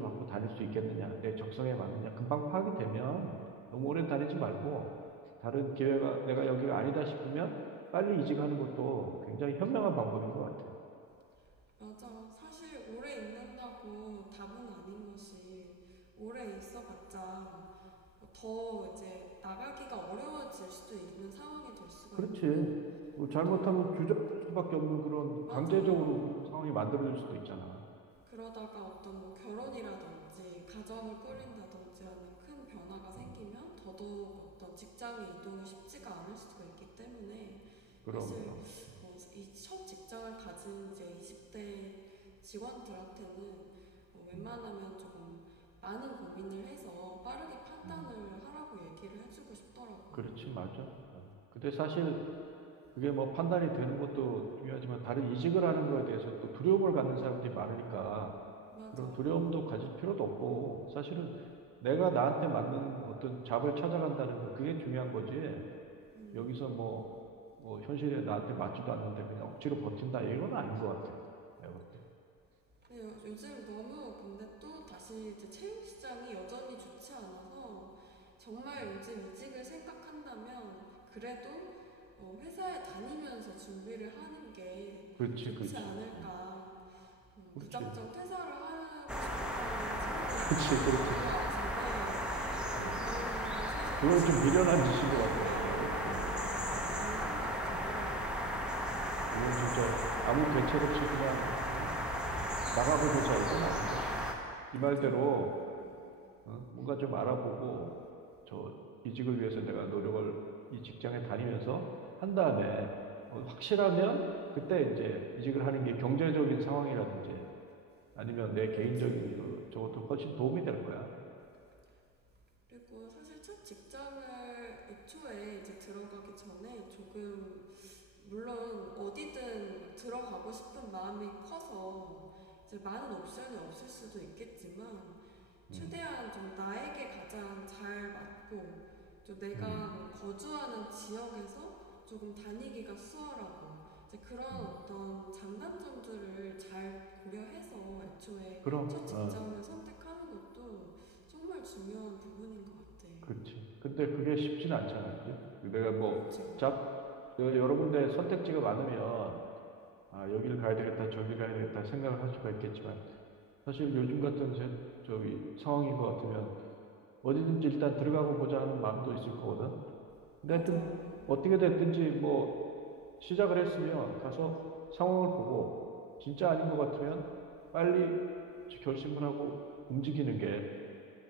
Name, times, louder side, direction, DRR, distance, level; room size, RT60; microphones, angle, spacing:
voice 1, 0.0-3.3 3.7-4.9 5.4-7.5 7.9-10.5 22.2-22.7 23.2-27.8 38.1-38.6 44.3-44.5 47.8-48.0 50.2-50.9 51.1-51.2 51.6-52.2 53.0-56.2 56.5-58.3 58.9-61.3 61.8-65.6 66.3-67.1 67.6-71.0 71.6-71.8 85.2-85.7 87.6-87.7 90.4-91.0 92.8-93.0 94.0-96.3 96.7-97.0 99.3-99.9 100.2-101.9 102.7-104.0 104.7-105.5 106.5-107.9 108.5-108.7 109.0-110.4 110.7-111.8 112.2-112.9 113.3-114.2 114.7-117.4 118.2-121.1 135.7-135.9 139.5-139.8 144.5-144.6 148.7-149.4 153.3-153.5 153.8-155.4 155.6-156.2 156.6-156.8 157.4-159.4 160.1-163.0 163.7-164.7 165.1-166.5 167.2-169.7 170.4-170.8 171.3-172.5 173.2-174.5 174.9-175.7 176.2-177.2 177.7-178.1 178.7-179.5 179.9-180.6, right 6 dB, 65° right, 6 dB, 0.9 m, -33 dB
voice 2, 3.8-4.2 11.8-17.9 18.2-22.7 23.5-23.9 25.5-26.2 28.3-50.4 58.7-59.5 66.1-67.0 72.8-81.8 82.2-99.0 99.5-99.9 104.7-105.3 105.7-106.3 118.7-119.7 122.7-138.8 139.2-153.4 156.1-156.7 170.5-171.3, right 3 dB, 20° right, 2 dB, 1.1 m, -46 dB
sound 1, 89.1-104.3, equal, ahead, 0.7 m, -35 dB
9.5 x 9.2 x 2.8 m, 2.5 s
hypercardioid pair, 65°, 45 cm